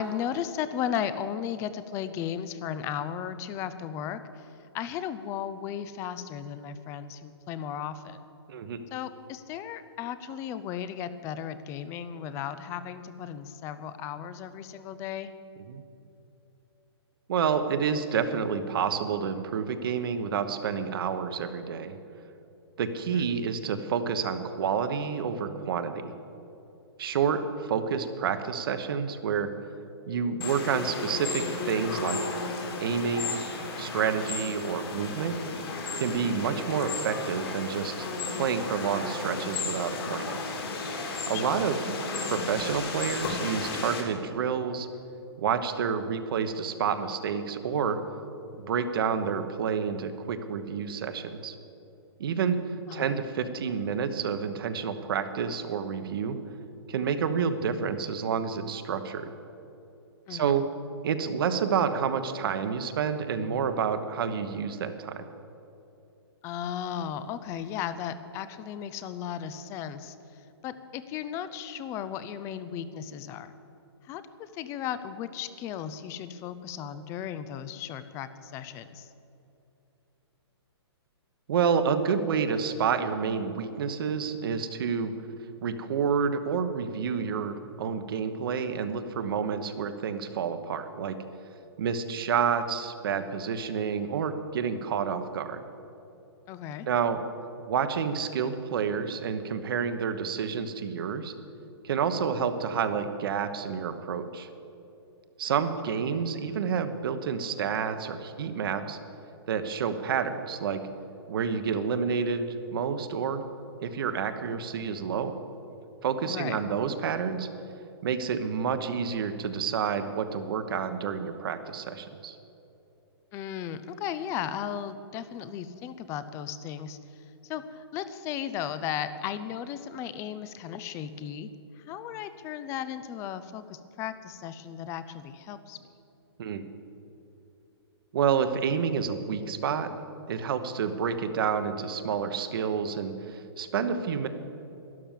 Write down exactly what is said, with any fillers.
I've noticed that when I only get to play games for an hour or two after work, I hit a wall way faster than my friends who play more often. hmm So, is there actually a way to get better at gaming without having to put in several hours every single day? hmm Well, it is definitely possible to improve at gaming without spending hours every day. The Hmm. key is to focus on quality over quantity. Short, focused practice sessions where you work on specific things like aiming, strategy, or movement can be much more effective than just playing for long stretches without a plan. A lot of professional players use targeted drills, watch their replays to spot mistakes, or break down their play into quick review sessions. Even Uh ten huh. to fifteen minutes of intentional practice or review can make a real difference as long as it's structured. Hmm. So it's less about how much time you spend and more about how you use that time. Oh, okay. Yeah, that actually makes a lot of sense. But if you're not sure what your main weaknesses are, how do you figure out which skills you should focus on during those short practice sessions? Well, a good way to spot your main weaknesses is to record or review your own gameplay and look for moments where things fall apart, like missed shots, bad positioning, or getting caught off guard. Okay. Now, watching skilled players and comparing their decisions to yours can also help to highlight gaps in your approach. Some games even have built in stats or heat maps that show patterns, like where you get eliminated most or if your accuracy is low. Focusing Right. on those patterns makes it much easier to decide what to work on during your practice sessions. Mm, okay, yeah, I'll definitely think about those things. So let's say, though, that I notice that my aim is kind of shaky. How would I turn that into a focused practice session that actually helps me? Hmm. Well, if aiming is a weak spot, it helps to break it down into smaller skills and spend a few minutes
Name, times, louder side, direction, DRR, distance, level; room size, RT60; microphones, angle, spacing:
voice 1, 0.0-4.5 4.7-8.2 8.9-15.3 23.1-23.3 41.3-41.6 52.9-53.2 60.3-60.5 66.4-70.2 70.6-73.5 74.0-79.1 96.5-96.9 116.2-116.6 123.3-127.0 127.4-131.5 131.8-135.9, left 9 dB, 20° left, 13 dB, 0.5 m, -35 dB
voice 2, 17.3-22.0 22.8-26.1 27.0-29.5 30.1-32.2 32.8-33.4 33.8-35.4 36.0-40.4 41.3-41.8 42.3-44.9 45.4-48.0 48.6-51.5 52.2-52.6 52.9-56.4 56.9-59.3 60.3-60.7 61.0-65.3 81.5-85.1 85.6-91.2 91.8-95.6 96.8-97.2 97.7-101.3 101.8-104.5 105.4-109.0 109.5-110.8 111.3-113.4 113.8-115.4 116.0-117.5 118.0-122.3 136.4-136.6 138.1-139.9 140.3-144.3, right 6 dB, 55° right, 10 dB, 1.2 m, -29 dB
sound 1, 30.4-44.0, left 3 dB, 60° left, 3.4 m, -34 dB
12.5 x 11.5 x 7.4 m, 2.9 s
hypercardioid pair, 155°, 14 cm